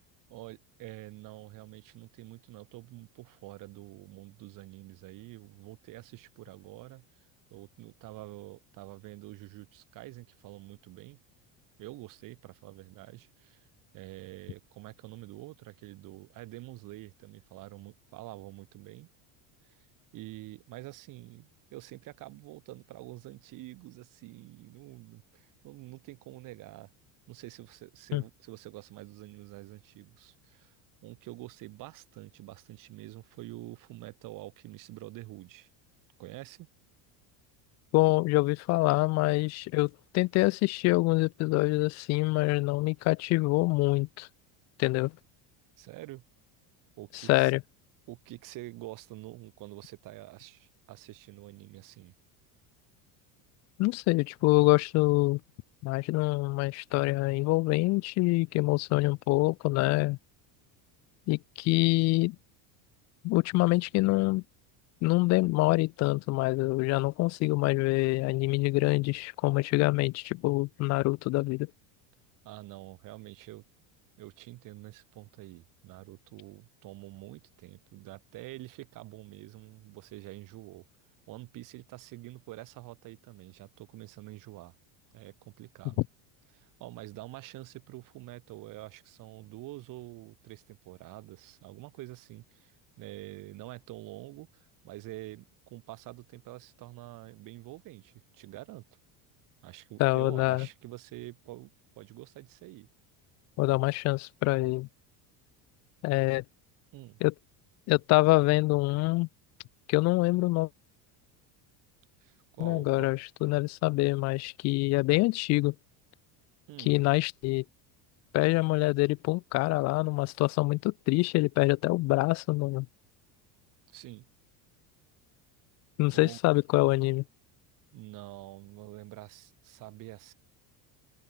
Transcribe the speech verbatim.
Olha, é, não, realmente não tem muito não. Eu tô por fora do mundo dos animes aí. Eu voltei a assistir por agora. Eu, eu tava, eu tava vendo o Jujutsu Kaisen, que falam muito bem. Eu gostei, pra falar a verdade. É, como é que é o nome do outro? Aquele do. Ah, é Demon Slayer também falaram, mu- falavam muito bem. E, mas assim, eu sempre acabo voltando para alguns antigos, assim, não, não, não tem como negar. Não sei se você, se, Hum. se você gosta mais dos animes mais antigos. Um que eu gostei bastante, bastante mesmo, foi o Fullmetal Alchemist Brotherhood. Conhece? Bom, já ouvi falar, mas eu tentei assistir alguns episódios assim, mas não me cativou muito, entendeu? Sério? O que que, s- Sério. o que que você gosta no, quando você tá ass- assistindo um anime assim? Não sei, tipo, eu gosto mais de uma história envolvente, que emocione um pouco, né? E que ultimamente que não, não demore tanto, mas eu já não consigo mais ver animes grandes como antigamente, tipo Naruto da vida. Ah, não, realmente eu, eu te entendo nesse ponto aí. Naruto toma muito tempo, até ele ficar bom mesmo, você já enjoou. One Piece ele tá seguindo por essa rota aí também, já tô começando a enjoar. É complicado. Ó, mas dá uma chance pro Fullmetal, eu acho que são duas ou três temporadas, alguma coisa assim. É, não é tão longo, mas é com o passar do tempo ela se torna bem envolvente, te garanto. Acho que Tá, vou eu dar, acho que você po- pode gostar disso aí. vou dar uma chance pra ele. É, Hum. eu, eu tava vendo um que eu não lembro o nome Qual, qual? agora, acho que tu deve saber, mas que é bem antigo, Hum. que nasce e perde a mulher dele pra um cara lá numa situação muito triste, ele perde até o braço, mano. Sim. Não sei se Não, sabe qual é o anime. não, não lembrar, s- saber assim.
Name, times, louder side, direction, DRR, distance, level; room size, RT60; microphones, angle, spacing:
voice 1, 0.3-7.0 7.5-11.2 11.8-13.6 13.9-19.1 19.6-19.9 20.1-26.9 27.3-30.7 31.0-35.7 36.2-36.7 45.8-46.2 47.0-47.5 48.1-52.1 72.4-73.6 74.2-80.8 81.3-84.8 85.1-86.0 86.5-98.8 99.6-102.9 106.9-107.2 112.2-113.1 116.7-116.9 123.9-124.3 126.1-126.4 127.9-130.3, right 18 dB, 45° right, 3.1 m, -47 dB
voice 2, 37.9-44.3 44.8-45.1 47.3-47.6 53.8-55.4 55.8-60.2 61.3-62.4 63.2-64.4 65.0-71.7 100.0-100.7 103.6-104.9 106.0-106.4 107.2-107.3 107.9-109.3 109.9-110.7 112.6-115.7 116.8-117.6 118.3-122.9 126.0-127.2, left 22 dB, 40° left, 0.5 m, -26 dB
open air
cardioid pair, 175°, 46 cm